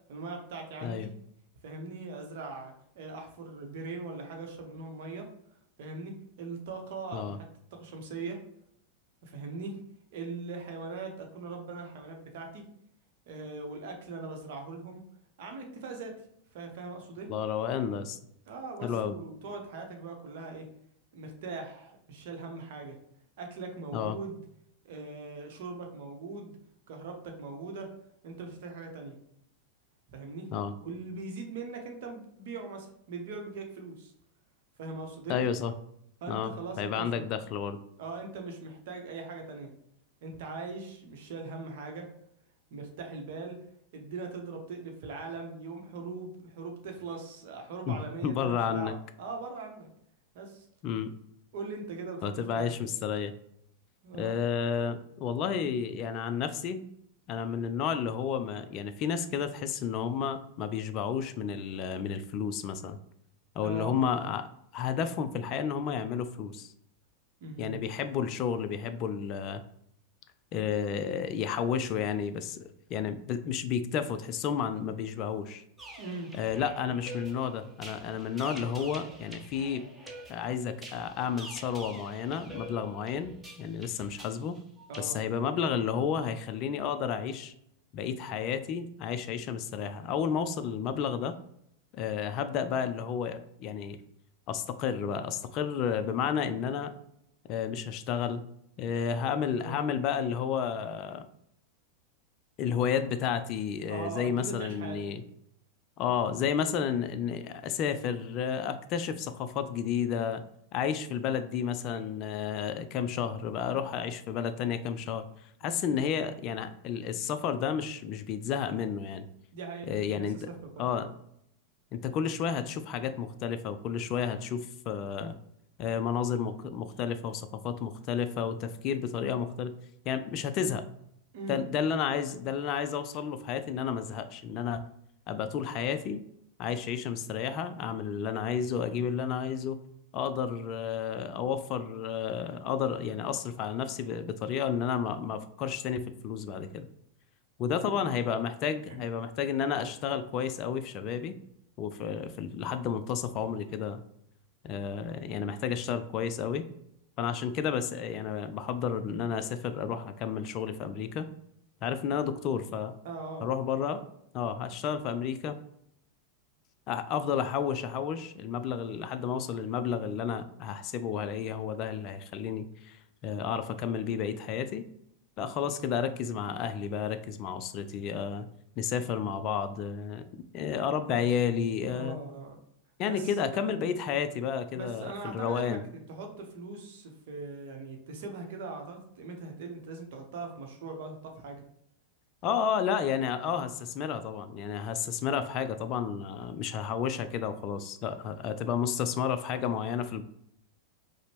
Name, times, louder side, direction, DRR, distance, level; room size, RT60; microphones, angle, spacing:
voice 1, 0.1-1.1 1.6-5.3 5.8-8.4 9.2-9.8 10.1-12.6 13.3-15.0 15.4-16.1 16.5-17.3 18.5-20.7 21.1-23.0 23.4-24.4 24.8-26.6 26.9-27.9 28.2-29.1 30.1-30.5 30.8-34.1 34.8-35.4 36.2-37.5 38.0-39.7 40.2-42.1 42.7-43.6 43.9-49.9 50.3-50.7 51.5-52.9 54.0-54.4 63.6-64.0 67.4-67.8 76.0-76.3 76.6-76.8 84.9-85.2 99.6-99.9 103.9-105.0 115.6-115.8 119.5-120.9 131.3-131.8 147.8-148.1 148.9-149.0 163.0-163.5 181.9-182.6 183.1-183.8 184.7-185.8 186.1-191.6, right 3 dB, 55° right, 3 dB, 0.7 m, -40 dB
voice 2, 17.3-18.2 18.8-19.1 23.9-24.2 30.5-30.7 35.3-35.7 36.3-37.8 47.9-48.0 48.2-48.9 50.8-51.1 52.2-53.3 54.2-56.9 57.3-63.0 63.6-64.5 64.7-66.7 67.6-69.6 70.5-75.6 76.3-79.9 80.3-84.6 85.0-87.5 87.9-91.3 91.9-94.0 94.5-96.9 97.5-98.4 98.8-101.2 102.6-105.2 106.0-110.4 110.7-115.3 115.6-119.3 119.8-120.5 120.8-121.1 121.9-125.3 125.8-129.8 130.1-130.8 131.5-134.8 135.3-136.2 136.6-139.8 140.1-146.9 147.6-151.4 151.8-154.0 154.6-156.7 157.2-161.3 161.8-162.9 163.4-164.0 164.3-165.6 166.9-174.9 175.4-178.5 178.8-182.2 183.0-185.8 192.4-200.2, left 7 dB, 40° left, 10 dB, 0.3 m, -31 dB
sound 1, 75.8-85.0, right 1 dB, 5° right, 0.7 m, -46 dB
4.9 x 2.0 x 3.1 m, 0.74 s
figure-of-eight pair, 90°, 0 cm